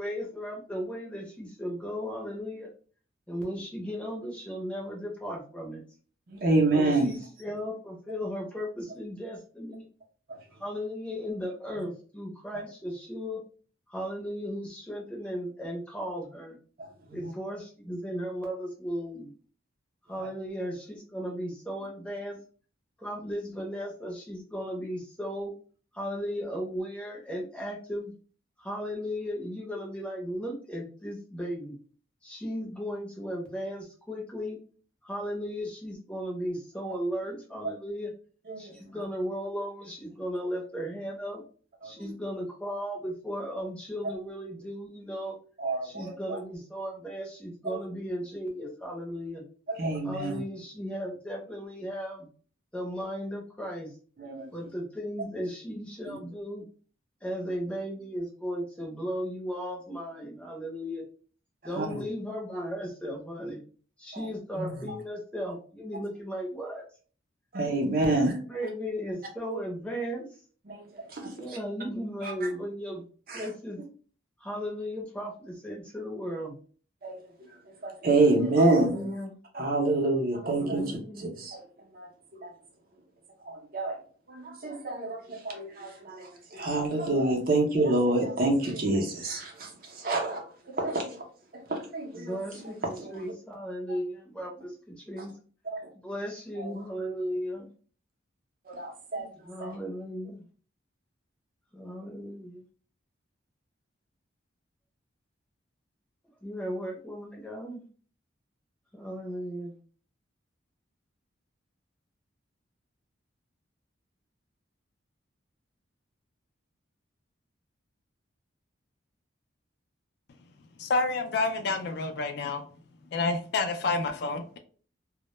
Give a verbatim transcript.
raise her up the way that she should go. Hallelujah. And when she get older, she'll never depart from it. Amen. She shall fulfill her purpose and destiny. Hallelujah. In the earth through Christ Yeshua. Hallelujah. Who strengthened and, and called her before she was in her mother's womb. Hallelujah. She's going to be so advanced. Prophetess Vanessa, she's going to be so, hallelujah, aware and active. Hallelujah. You're going to be like, look at this baby. She's going to advance quickly. Hallelujah. She's going to be so alert. Hallelujah. She's going to roll over. She's going to lift her head up. She's going to crawl before um children really do, you know. She's going to be so advanced. She's going to be a genius. Hallelujah. Amen. Hallelujah. She has definitely have the mind of Christ. But the things that she shall do as a baby is going to blow you all's mind. Hallelujah. Don't leave her by herself, honey. She'll start feeding herself. You'll be looking like, what? Amen. This baby is so advanced. Yeah, you be ready to bring your precious, hallelujah, prophetess into the world. Amen. Hallelujah. Thank you, Jesus. Hallelujah. Thank you, Lord. Thank you, Jesus. Bless you, Catrice. Hallelujah. Prophetess Catrice. Bless you. Hallelujah. Hallelujah. Hallelujah. You at work, woman of God? Hallelujah. Sorry, I'm driving down the road right now, and I had to find my phone.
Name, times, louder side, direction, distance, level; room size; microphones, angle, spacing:
voice 1, 0.0-2.7 3.3-5.8 6.7-9.9 10.5-13.4 13.9-16.6 17.1-19.3 20.1-22.4 23.0-25.5 25.9-28.1 28.6-31.7 32.2-34.6 35.0-38.1 38.6-41.4 41.8-45.4 45.8-49.4 50.0-52.3 52.7-54.0 54.5-56.7 57.2-61.0 61.6-63.6 64.0-66.8 68.1-70.4 71.4-73.1 73.3-73.8 74.4-76.6 78.5-79.4 80.5-81.3 92.1-95.3 95.9-97.7 99.4-100.5 101.7-102.7 106.4-107.8 108.9-109.8, equal, 5° left, 0.6 m, -36 dB
voice 2, 6.3-7.1 10.3-10.4 16.8-17.3 38.5-38.7 41.8-41.9 45.6-46.4 47.7-47.8 49.8-50.4 54.2-54.5 56.1-56.2 61.8-62.0 64.6-64.9 67.5-68.3 70.7-71.3 72.2-72.5 73.3-73.5 77.0-77.2 77.8-79.1 79.5-81.6 81.9-82.5 83.5-84.0 84.3-91.2 91.7-92.4 93.0-93.1 95.7-95.9 96.6-96.7 98.7-99.3 99.6-99.7, right 2 dB, 45° right, 0.6 m, -28 dB
voice 3, 120.8-122.7 123.1-124.6, left 3 dB, 55° left, 0.3 m, -28 dB
2.1 x 2.1 x 3.0 m
head